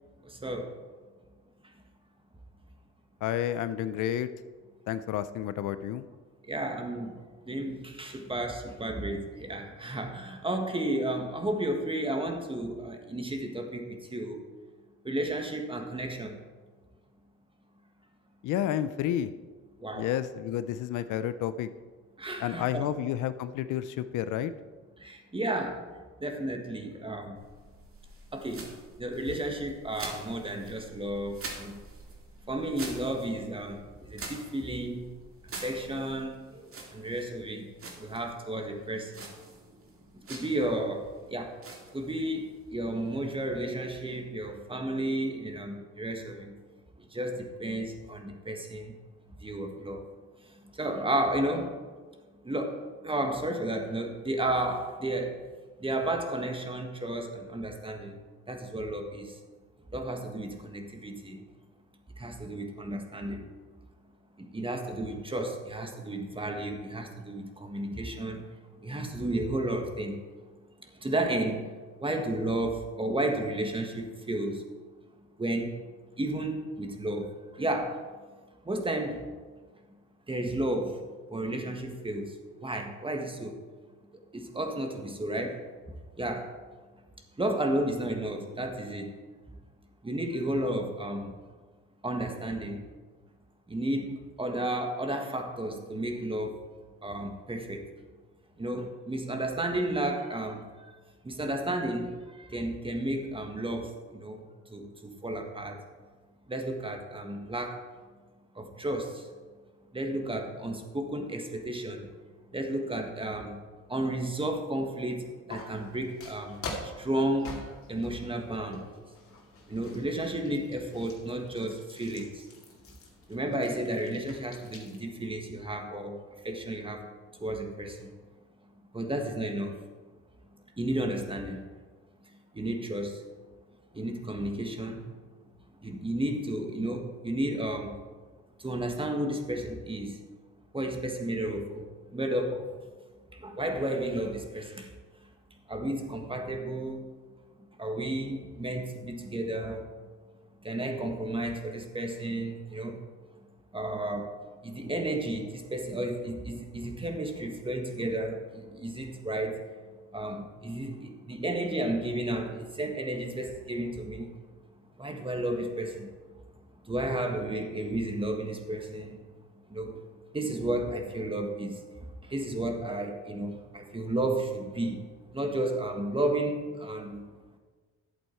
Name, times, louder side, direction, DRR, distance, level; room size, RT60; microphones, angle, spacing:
voice 1, 0.2-0.8 1.6-1.7 6.4-7.2 7.5-14.4 15.0-16.4 19.8-20.1 22.2-22.9 25.0-25.8 26.2-27.4 28.3-31.8 32.5-35.1 35.4-37.7 38.0-39.3 40.1-41.6 41.9-46.6 47.1-48.9 49.4-50.0 50.5-51.8 52.4-55.5 55.8-58.2 58.5-59.4 59.9-61.4 62.2-63.5 64.4-68.5 68.8-70.2 71.0-71.7 72.0-74.7 75.4-75.8 76.2-78.1 78.6-79.3 80.3-83.6 84.3-86.5 87.4-89.1 90.0-91.4 92.0-92.9 93.7-96.7 97.0-97.9 98.6-100.9 101.2-104.4 104.7-105.8 106.5-107.8 108.5-109.3 109.9-112.1 112.5-113.6 113.9-118.9 119.7-122.5 123.3-127.1 127.4-128.1 128.9-129.8 130.8-131.6 132.5-133.2 133.9-135.1 135.8-138.0 138.6-140.3 140.7-142.7 143.3-144.9 145.7-147.1 147.8-149.9 150.6-153.0 153.7-154.3 154.6-159.6 160.1-164.3 165.0-166.1 166.8-169.3 169.7-170.0 170.3-175.1 175.3-177.2, right 1 dB, 15° right, 4 dB, 1.5 m, -33 dB
voice 2, 3.2-4.3 4.9-6.1 18.4-19.3 19.9-21.7 22.4-24.5, left 11 dB, 80° left, 13 dB, 0.5 m, -30 dB
sound 1, 27.4-44.6, right 3 dB, 45° right, 2.1 m, -47 dB
sound 2, 115.5-125.0, left 2 dB, 45° left, 2.4 m, -45 dB
11.5 x 7.9 x 4.5 m, 1.4 s
cardioid pair, 90°, 30 cm